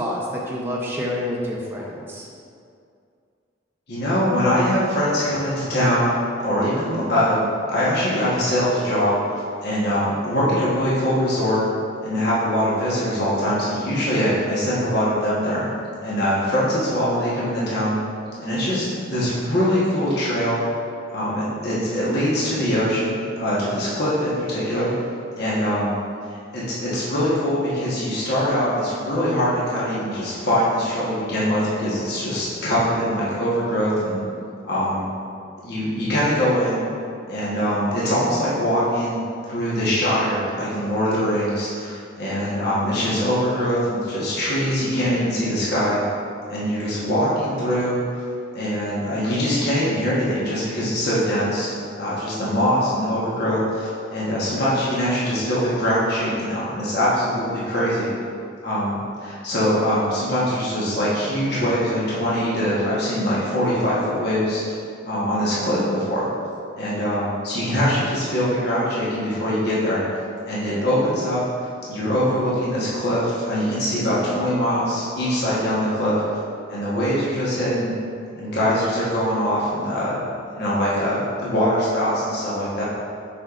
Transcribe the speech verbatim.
that you love sharing with your friends? You know, when I have friends come into town, or even uh, I actually have a sales job and um, work in a really cool resort and have a lot of visitors all the time. So usually I, I send a lot of them there and uh, friends as well when they come into town. And it's just this really cool trail. Um, it it's, it leads to the ocean, uh, to this cliff in particular, and um, it's it's really cool because you start out. It's really hard to kind of even just find this trail to begin with because it's just covered in like overgrowth and um, you you kind of go in and um, it's almost like walking through the Shire, like in Lord of the Rings, and um, it's just overgrowth and just trees. You can't even see the sky, and you're just walking through, and uh, you just can't even hear anything just because it's so dense. Uh, just the moss and the overgrowth, and uh, sometimes you can actually just feel the ground shaking up, and it's absolutely crazy. Um, so um, sometimes there's just like huge waves, like twenty to I've seen like forty-five foot waves um, on this cliff before, and um, so you can actually just feel the ground shaking before you get there, and it opens up. You're overlooking this cliff, and you can see about twenty miles each side down the cliff, and the waves are just hitting, and geysers are going off, and uh, you know like uh, water spouts and stuff like that.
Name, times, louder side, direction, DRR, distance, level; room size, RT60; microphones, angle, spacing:
voice 1, 0.0-2.3, left 1 dB, 10° right, -4 dB, 0.6 m, -28 dB
voice 2, 3.9-6.1 6.4-11.6 12.0-15.7 16.0-18.0 18.4-20.6 21.1-24.9 25.4-26.0 26.3-34.2 34.7-35.1 35.6-36.8 37.2-46.0 46.5-48.2 48.5-58.1 58.6-64.6 65.0-66.3 66.8-70.0 70.4-71.4 71.9-76.2 76.7-77.9 78.3-80.2 80.5-82.8, equal, 55° left, -8 dB, 1.2 m, -22 dB
7.3 x 5.3 x 2.5 m, 2.3 s
head